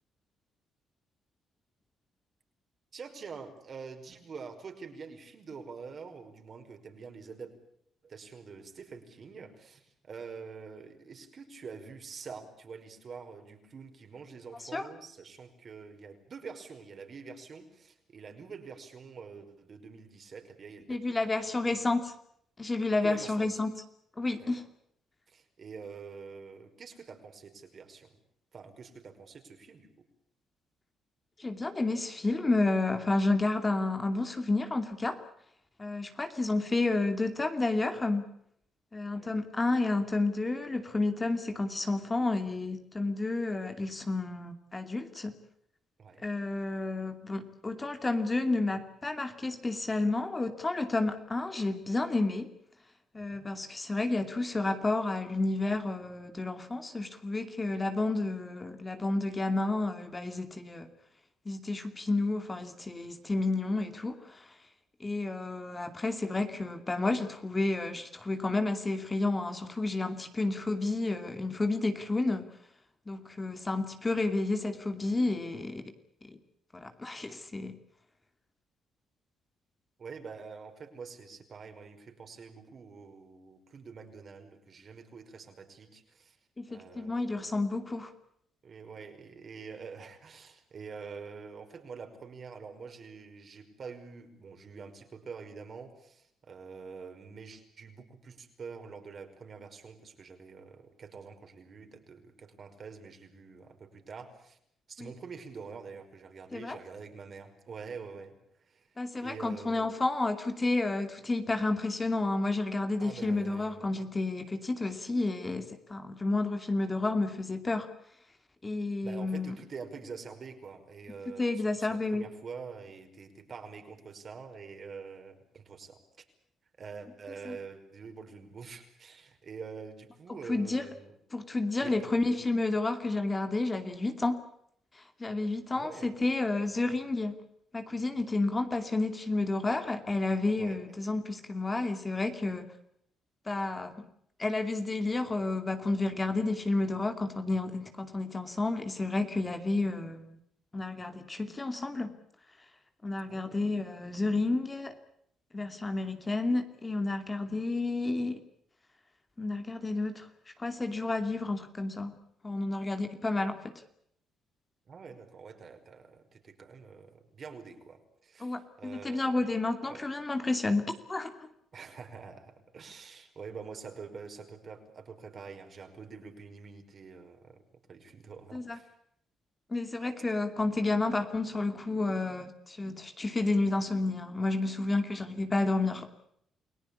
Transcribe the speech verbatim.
Tiens, tiens, euh, d'Ivoire, toi qui aimes bien les films d'horreur, ou du moins que tu aimes bien les adaptations de Stephen King, euh, est-ce que tu as vu ça? Tu vois, l'histoire euh, du clown qui mange les Bien sûr. enfants, sachant qu'il y a deux versions. Il y a la vieille version et la nouvelle version euh, de deux mille dix-sept. La vieille, elle J'ai date vu la de... version récente. J'ai vu la De la version version récente. récente. Oui. D'accord. Et euh, qu'est-ce que tu as pensé de cette version? Enfin, qu'est-ce que tu as pensé de ce film, du coup? J'ai bien aimé ce film. euh, Enfin, j'en garde un, un bon souvenir en tout cas. Euh, je crois qu'ils ont fait euh, deux tomes d'ailleurs. Euh, un tome un et un tome deux. Le premier tome, c'est quand ils sont enfants et tome deux, euh, ils sont adultes. Ouais. Euh, bon, autant le tome deux ne m'a pas marqué spécialement, autant le tome un, j'ai bien aimé. Euh, parce que c'est vrai qu'il y a tout ce rapport à l'univers euh, de l'enfance. Je trouvais que la bande, euh, la bande de gamins, euh, bah, ils étaient, euh, ils étaient choupinous, enfin ils étaient, ils étaient mignons et tout. Et euh, après, c'est vrai que bah, moi, j'ai trouvé, euh, je l'ai trouvé quand même assez effrayant, hein. Surtout que j'ai un petit peu une phobie, euh, une phobie des clowns. Donc euh, ça a un petit peu réveillé cette phobie et, et voilà. Et c'est Oui, bah, en fait, moi, c'est c'est pareil. Moi, il me fait penser beaucoup au clown de McDonald's, que j'ai jamais trouvé très sympathique. effectivement, il lui Euh, ressemble beaucoup. et ouais, et, euh, et, euh, en fait, moi, la première, alors moi, j'ai j'ai pas eu, bon, j'ai eu un petit peu peur, évidemment, euh, mais j'ai eu beaucoup plus peur lors de la première version, parce que j'avais euh, quatorze ans quand je l'ai vu, date de quatre-vingt-treize, mais je l'ai vu un peu plus tard. C'était mon Oui, premier film d'horreur, d'ailleurs, que j'ai c'est regardé. vrai. J'ai regardé avec ma mère. Ouais, ouais, ouais. Bah, c'est vrai, Et, quand on est euh, enfant, euh, tout est, euh, tout est hyper impressionnant, hein. Moi, j'ai regardé des ah films d'horreur quand ben... j'étais petite aussi, et c'est, enfin, le moindre film d'horreur me faisait peur. Et Bah, en fait, hum, tout est un peu exacerbé, quoi. Et tout euh, est parce que c'est la exacerbé, oui. première fois et t'es t'es pas armé contre ça et euh, contre ça. Euh, C'est ça. euh, désolé pour le jeu de mots. Et euh, du Pour coup, tout te dire, euh, pour tout te dire, oui, les premiers films d'horreur que j'ai regardés, j'avais huit ans. J'avais huit ah ans, ouais, c'était euh, The Ring. Ma cousine était une grande passionnée de films d'horreur. Elle avait ouais, euh, deux ans de plus que moi et c'est vrai que bah, elle avait ce délire euh, bah, qu'on devait regarder des films d'horreur quand on, est- quand on était ensemble. Et c'est vrai qu'il y avait, euh, on a regardé Chucky ensemble, on a regardé euh, The Ring, version américaine, et on a regardé, on a regardé d'autres. Je crois sept jours à vivre, un truc comme ça. On en a regardé pas mal en fait. ah ouais, d'accord, ouais, t'as- t'as- t'étais quand même euh, bien rodé, quoi. Ouais, il était bien rodé. Euh, Maintenant, ouais. plus rien ne m'impressionne. Ouais, bah moi, c'est à peu, bah, c'est à peu, à peu près pareil, hein. J'ai un peu développé une immunité euh, contre les films C'est d'horreur. ça. Mais c'est vrai que quand t'es gamin, par contre, sur le coup, euh, tu, tu- tu fais des nuits d'insomnie, hein. Moi, je me souviens que j'arrivais pas à dormir.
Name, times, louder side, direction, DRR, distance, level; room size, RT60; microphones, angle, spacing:
voice 1, 2.9-7.5 8.0-21.8 23.0-23.6 24.4-24.5 25.3-28.2 28.5-29.9 39.1-39.3 46.0-46.3 53.3-53.4 80.0-86.4 86.7-87.6 88.6-104.6 104.9-108.3 108.6-110.1 113.0-114.1 119.0-126.3 126.8-131.1 131.8-132.2 135.7-136.1 140.6-141.0 153.3-153.6 164.9-169.5 169.9-170.0 171.7-177.6 177.9-179.0, right 5 dB, 50° right, 6 dB, 5.2 m, -46 dB
voice 2, 20.9-22.1 22.6-23.7 24.2-24.6 31.4-35.2 35.8-38.3 38.9-45.3 46.2-52.5 53.1-60.9 61.5-64.4 65.0-72.5 73.1-75.9 76.2-76.4 76.7-77.8 86.6-88.1 105.0-105.1 106.5-106.8 109.0-117.9 118.6-119.6 121.4-122.2 127.4-127.6 130.5-130.8 131.3-134.4 135.2-137.4 137.7-142.7 143.5-144.1 144.4-150.4 150.7-152.1 153.0-154.9 155.5-158.4 159.4-160.3 160.6-162.2 162.4-163.7 168.4-171.3 178.5-178.8 179.7-186.1, left 2 dB, 20° left, 7 dB, 2.6 m, -31 dB
29.5 x 17.5 x 8.5 m, 0.71 s
cardioid pair, 90°, 0 cm